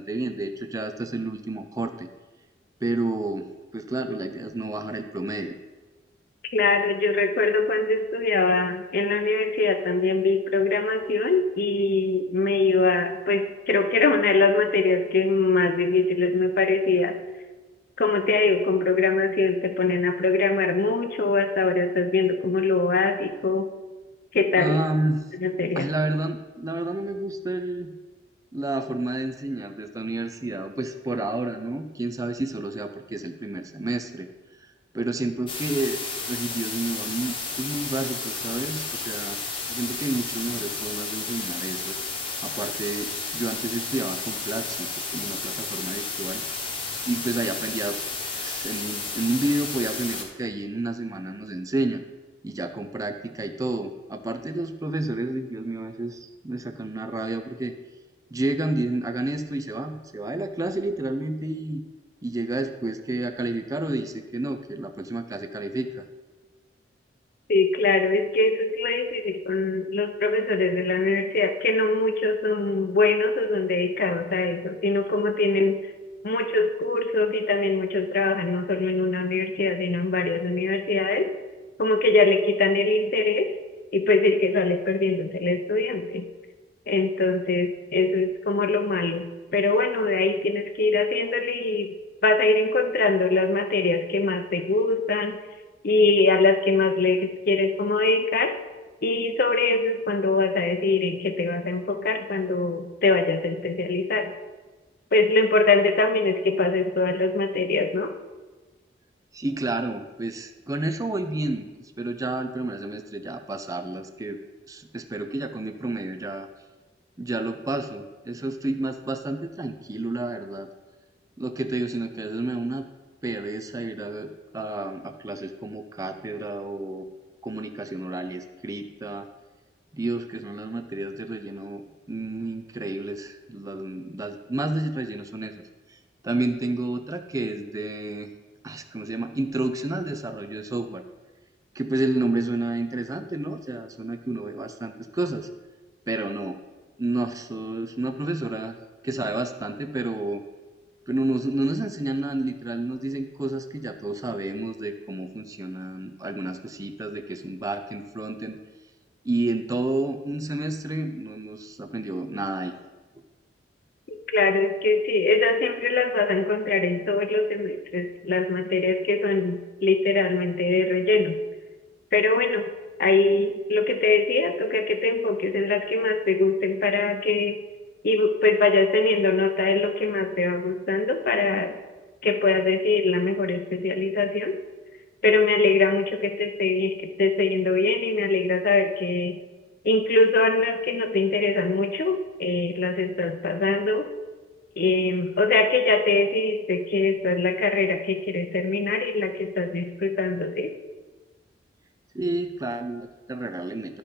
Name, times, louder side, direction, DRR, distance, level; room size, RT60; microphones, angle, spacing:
voice 1, 0.0-2.1 2.8-5.5 24.6-25.3 25.8-27.9 28.5-34.3 34.9-36.0 36.3-39.4 39.7-42.0 42.4-46.5 47.1-48.0 48.4-52.1 52.4-57.8 58.3-61.9 62.2-66.0 109.3-111.7 112.0-114.4 114.7-116.5 117.2-120.7 121.4-122.9 123.2-127.1 127.4-129.3 129.9-135.6 135.9-136.0 136.2-138.3 138.6-141.1 141.7-145.5 146.1-146.6 147.0-148.8 149.0-150.4 151.1-158.6 159.2-162.8 202.1-204.0, right 2 dB, 20° right, 8 dB, 0.5 m, -30 dB
voice 2, 6.5-17.2 18.0-23.7 24.3-24.8 25.4-25.9 67.5-75.8 76.2-81.3 81.8-83.5 83.9-86.3 86.9-89.3 89.5-91.9 92.2-95.4 95.8-98.5 99.0-104.3 105.1-108.1 164.1-171.4 172.1-172.7 173.0-177.6 178.0-181.7 182.2-184.6 185.2-189.4 189.8-194.1 194.8-200.7, left 3 dB, 55° left, 9 dB, 0.6 m, -22 dB
sound 1, 35.5-50.2, left 3 dB, 30° left, 1.1 m, -32 dB
12.0 x 4.3 x 5.2 m, 1.3 s
head